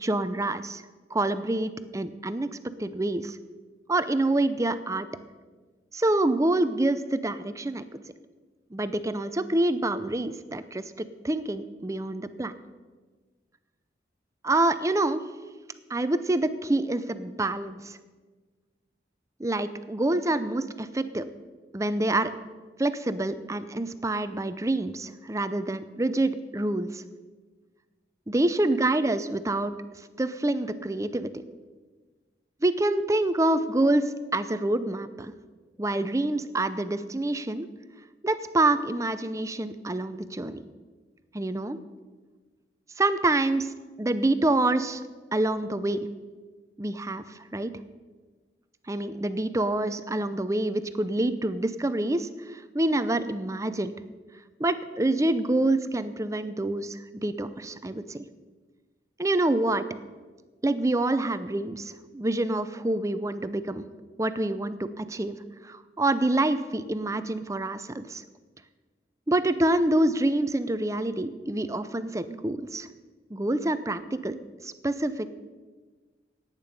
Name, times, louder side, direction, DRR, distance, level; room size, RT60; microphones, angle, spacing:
voice 1, 0.0-0.8 1.1-3.4 3.9-5.1 5.9-7.8 8.7-12.5 14.4-15.2 15.9-18.0 19.4-21.3 21.7-22.3 22.8-27.0 28.3-29.7 30.2-31.3 32.6-35.3 35.8-37.7 38.2-40.6 41.3-41.8 43.0-45.0 45.3-46.1 46.8-47.7 48.9-53.9 54.6-58.3 59.2-59.9 60.6-63.9 64.2-65.4 65.6-68.2 69.3-72.9 73.3-75.3, right 2 dB, 15° right, 12 dB, 0.6 m, -27 dB
17.5 x 9.0 x 5.3 m, 1.4 s
head